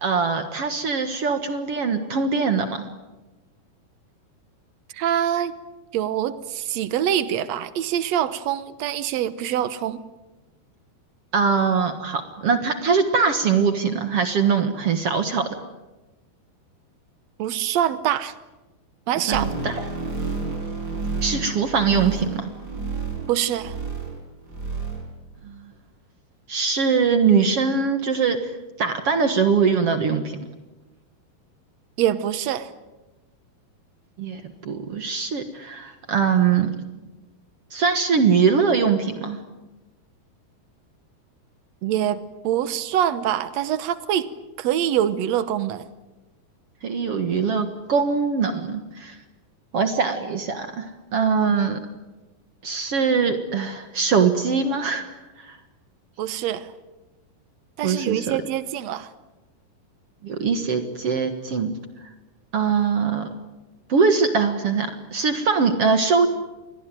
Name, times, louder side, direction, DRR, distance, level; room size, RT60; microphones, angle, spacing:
voice 1, 0.0-2.9 11.3-15.5 19.3-19.9 21.2-22.5 26.5-28.5 28.8-30.4 34.2-36.7 37.7-39.4 46.8-49.2 49.7-51.8 52.6-55.0 55.4-55.6 57.8-58.4 60.2-61.8 62.5-63.3 63.9-66.3, right 5 dB, 55° right, 8 dB, 1.8 m, -22 dB
voice 2, 4.9-5.5 5.9-10.0 17.4-18.3 19.1-19.5 23.3-23.7 32.0-32.7 41.8-42.2 42.4-44.3 44.6-45.8 56.2-56.7 57.8-59.1, right 11 dB, 85° right, 14 dB, 1.5 m, -24 dB
sound 1, 19.3-24.2 24.5-25.1 25.4-25.5, right 3 dB, 25° right, 5.5 m, -30 dB
28.5 x 21.5 x 9.1 m, 1.1 s
omnidirectional pair, 4.5 m